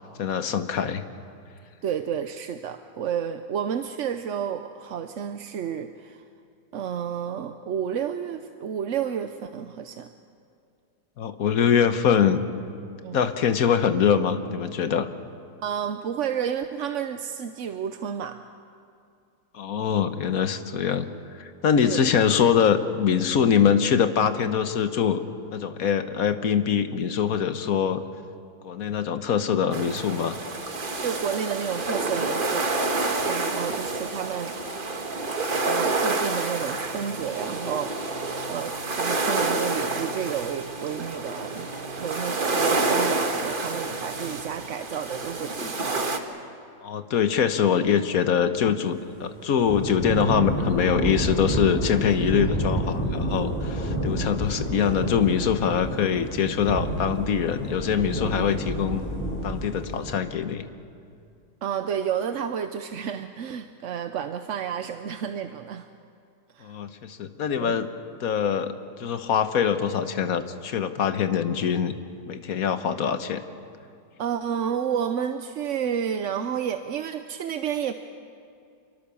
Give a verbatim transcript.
在那盛开。对对，是的，我我们去的时候好像是，嗯、五六月五六月份好像。啊，五六月份，那嗯。天气会很热吗？你们觉得？嗯，不会热，因为他们是四季如春嘛。哦，原来是这样。那你之对。前说的民宿，你们去的八天都是住那种 Air Airbnb 民宿，或者说国内那种特色的民宿吗？就国内的那种特色民宿，然后就是他们呃附近的那种村子，然后呃就是村民就以以这个为为那个为那个为生的，然后他们把自己家改造的都会挺好。哦，对，确实我也觉得就住呃住酒店的话没很没有意思，都是千篇一律的装潢，然后流程都是一样的。住民宿反而可以接触到当地人，有些民宿还会提供当地的早餐给你。哦，对，有的他会就是呃管个饭呀什么的那种的。哦，确实。那你们的就是花费了多少钱呢？去了八天，人均每天要花多少钱？嗯，我们去，然后也因为去那边也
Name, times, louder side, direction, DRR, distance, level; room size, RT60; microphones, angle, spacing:
voice 1, 0.2-1.0 11.2-12.4 13.1-15.1 19.5-21.1 21.4-25.2 25.5-28.0 28.6-30.4 46.8-59.0 59.4-60.7 66.6-67.9 68.2-68.7 69.0-71.9 72.3-73.4, left 7 dB, 60° left, 9 dB, 1.5 m, -23 dB
voice 2, 1.8-6.2 6.7-10.1 13.0-13.2 15.6-18.4 21.9-22.1 31.0-32.7 33.3-34.5 35.6-38.1 38.5-41.7 42.0-46.1 54.1-54.3 61.6-65.9 66.5-66.7 67.6-67.8 74.2-77.9, right 8 dB, 55° right, 8 dB, 0.9 m, -31 dB
sound 1, 29.7-46.2, right 3 dB, 30° right, 1.5 m, -28 dB
Thunder / Rain, 49.7-60.2, right 1 dB, 5° left, 4.8 m, -29 dB
26.0 x 23.0 x 7.1 m, 2.4 s
omnidirectional pair, 1.8 m